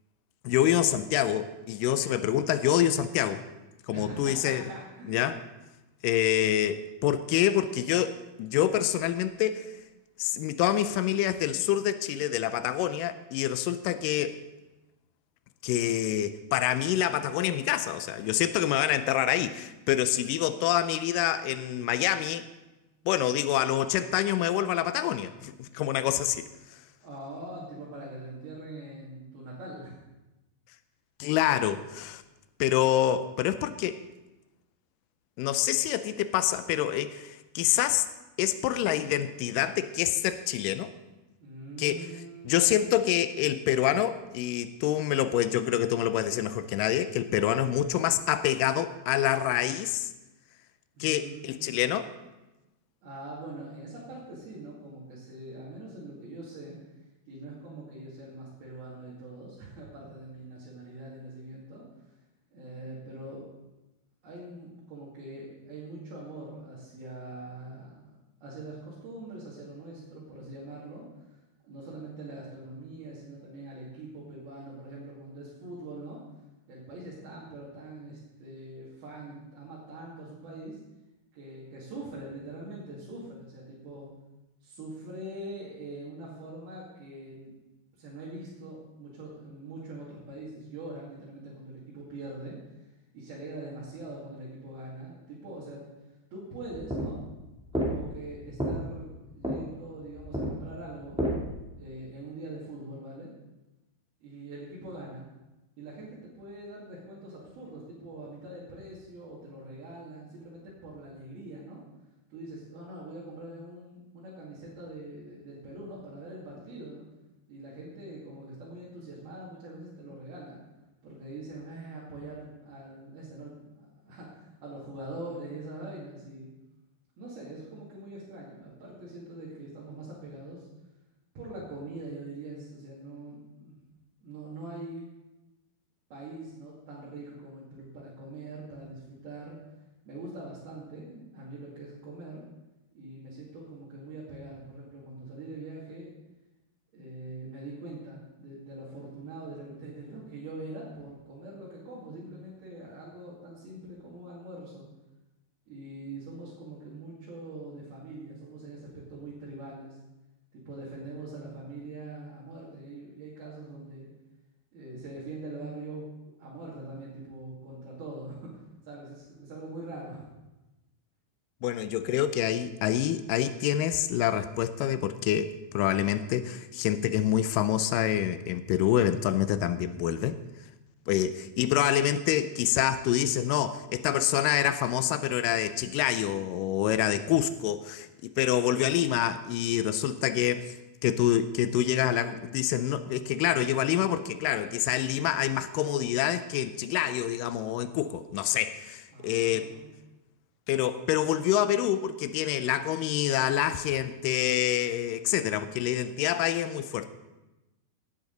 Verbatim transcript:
yo vivo en Santiago y yo, si me preguntas, yo odio Santiago, como tú dices, ¿ya? Eh, ¿por qué? Porque yo, yo personalmente, mi- toda mi familia es del sur de Chile, de la Patagonia, y resulta que que para mí la Patagonia es mi casa, o sea, yo siento que me van a enterrar ahí, pero si vivo toda mi vida en Miami, bueno, digo, a los ochenta años me vuelvo a la Patagonia, como una cosa así. Ah, tipo para que te entierren en tu natal. Claro, pero, pero es porque, no sé si a ti te pasa, pero eh, quizás es por la identidad de qué es ser chileno, que yo Mm, siento que el peruano, y tú me lo puedes, yo creo que tú me lo puedes decir mejor que nadie, que el peruano es mucho más apegado a la raíz que el chileno. Ah, bueno, en esa parte sí, ¿no? Como que se, al menos en lo que yo sé, y no es como que yo sea el más peruano de todos, aparte de mi nacionalidad y nacimiento, eh, pero hay m- como que hay mucho amor hacia, hacia las costumbres, hacia lo nuestro, por así llamarlo. No solamente la gastronomía, sino también al equipo peruano, por ejemplo, cuando es fútbol, ¿no? El país es tan, pero tan, este, fan, ama tanto a su país que, que sufre, literalmente sufre, o sea, tipo, sufre eh, una forma que, o sea, no he visto mucho, mucho en otros países. Lloran literalmente cuando el equipo pierde y se alegra demasiado cuando el equipo gana. Tipo, o sea, tú puedes, ¿no? Como que estar yendo, digamos, a comprar algo eh, en un día de fútbol, ¿vale? Y el equipo gana. Y la gente te puede dar descuentos absurdos, tipo a mitad de precio, o te lo regalan, simplemente por la alegría, ¿no? Tú dices, oh no, voy a comprarme un- una camiseta de, de- del Perú, ¿no? Para ver el partido. Y la gente como que está muy entusiasmada, muchas veces te lo regala, porque dicen, eh, apoyar al, ese, ¿no? a, a los jugadores y esas vainas. Y no sé, es como que muy extraño. Aparte siento de que estamos más apegados por la comida, yo diría, es, o sea, no, no, no hay país, ¿no? tan rico como el Perú para comer, para disfrutar. Me gusta bastante a mí lo que es comer y me siento como que muy apegado. Por ejemplo, cuando salí de viaje, eh, me di cuenta de, de lo afortunado de, lo de- de lo que yo era por comer lo que como, simplemente algo tan simple como un almuerzo. Y somos como que mucho de familia, somos en ese aspecto muy tribales, tipo defendemos a la familia a muerte. Y hay, y hay casos donde eh, se defiende el barrio a muerte también, tipo contra todo, ¿sabes? Es, es algo muy raro. Bueno, yo creo que ahí, ahí, ahí tienes la respuesta de por qué probablemente gente que es muy famosa en, en Perú eventualmente también vuelve. Eh, y probablemente quizás tú dices, no, esta persona era famosa pero era de Chiclayo o era de Cusco, y- pero volvió a Lima y resulta que, que tú, que tú llegas a la... Dices, no, es que claro, llego a Lima porque claro, quizás en Lima hay más comodidades que en Chiclayo, digamos, o en Cusco, no sé. Ah, Eh, pero, pero volvió a Perú porque tiene la comida, la gente, etcétera, porque la identidad país es muy fuerte.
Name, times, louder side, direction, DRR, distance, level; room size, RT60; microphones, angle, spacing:
voice 1, 0.4-3.4 3.9-4.6 5.1-5.4 6.0-9.7 10.2-14.4 15.6-22.5 23.1-26.5 31.2-32.2 32.6-34.0 35.4-38.1 38.4-40.9 41.8-42.1 42.5-50.1 51.0-52.1 171.6-180.4 181.1-190.7 191.0-199.7 200.7-207.1, left 12 dB, 85° left, 11 dB, 1.9 m, -26 dB
voice 2, 3.9-5.2 27.0-30.0 41.4-42.8 50.9-51.7 53.0-56.8 57.3-62.2 62.5-63.5 64.2-68.0 68.4-71.4 71.6-76.2 76.7-80.8 81.3-84.1 84.6-87.6 88.0-95.8 96.3-97.2 97.7-101.2 101.7-103.3 104.2-105.3 105.8-111.8 112.3-117.0 117.5-120.6 121.0-126.5 127.2-130.7 131.4-133.8 134.2-135.0 136.1-139.6 140.1-142.4 142.9-146.1 146.9-154.9 155.7-160.0 160.5-164.1 164.7-166.1 166.4-170.3 199.1-199.9, right 2 dB, 70° right, -7 dB, 4.2 m, -43 dB
sound 1, 96.7-101.8, equal, ahead, 2.1 m, -32 dB
17.5 x 10.0 x 4.0 m, 1.0 s
omnidirectional pair, 4.5 m